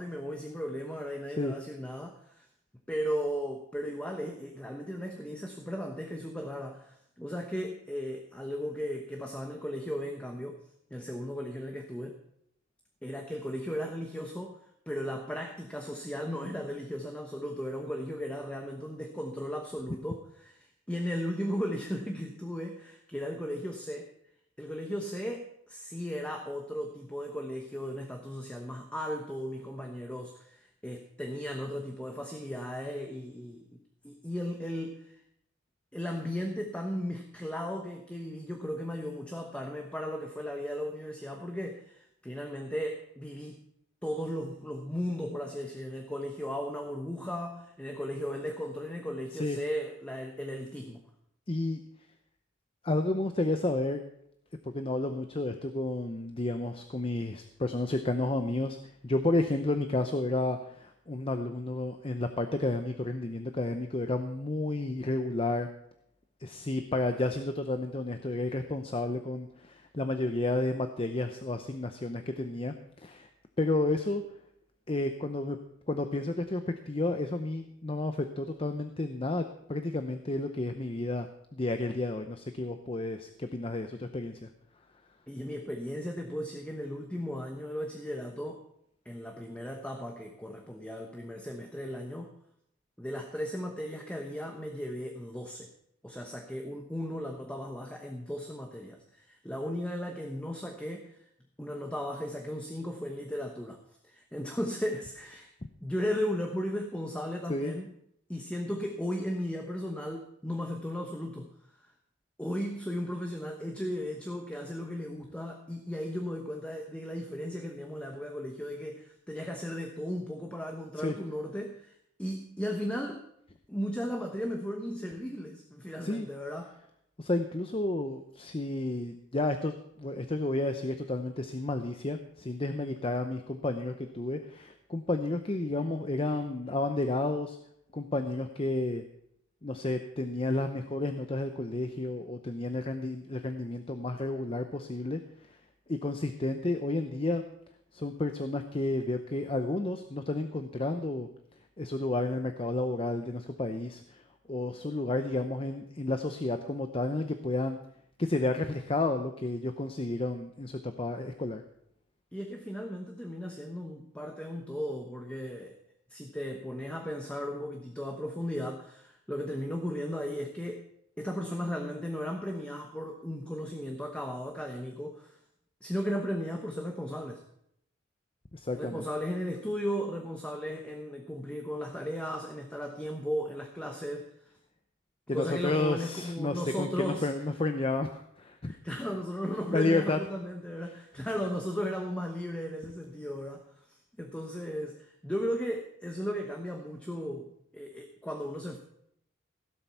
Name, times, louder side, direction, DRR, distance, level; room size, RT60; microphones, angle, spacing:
voice 1, 0.0-2.5 2.9-10.6 10.9-12.2 13.0-14.6 14.9-24.1 24.6-33.8 34.0-35.2 35.9-43.6 44.0-51.0 85.3-88.6 89.0-92.4 93.0-95.7 96.0-101.3 101.6-103.8 104.0-105.5 105.8-107.9 108.3-111.5 112.4-121.9 122.2-123.2 123.7-126.7 162.3-165.8 166.1-170.9 171.2-175.4 175.8-177.4 178.7-184.3 185.3-187.3 188.7-198.8, equal, 5° left, 2 dB, 1.0 m, -36 dB
voice 2, 51.5-51.8 52.8-54.0 54.7-58.8 59.0-65.7 66.4-72.7 73.0-73.3 73.6-74.3 74.9-75.6 75.9-81.3 81.5-84.5 107.5-107.7 121.0-121.1 126.0-126.3 127.2-137.6 137.9-139.0 139.6-145.2 145.9-147.4 147.9-151.3 151.8-154.2 154.5-157.8 158.2-161.6 178.5-179.0 185.3-188.7 189.7-190.2, left 2 dB, 25° left, 8 dB, 0.6 m, -31 dB
16.5 x 7.8 x 5.7 m, 0.73 s
head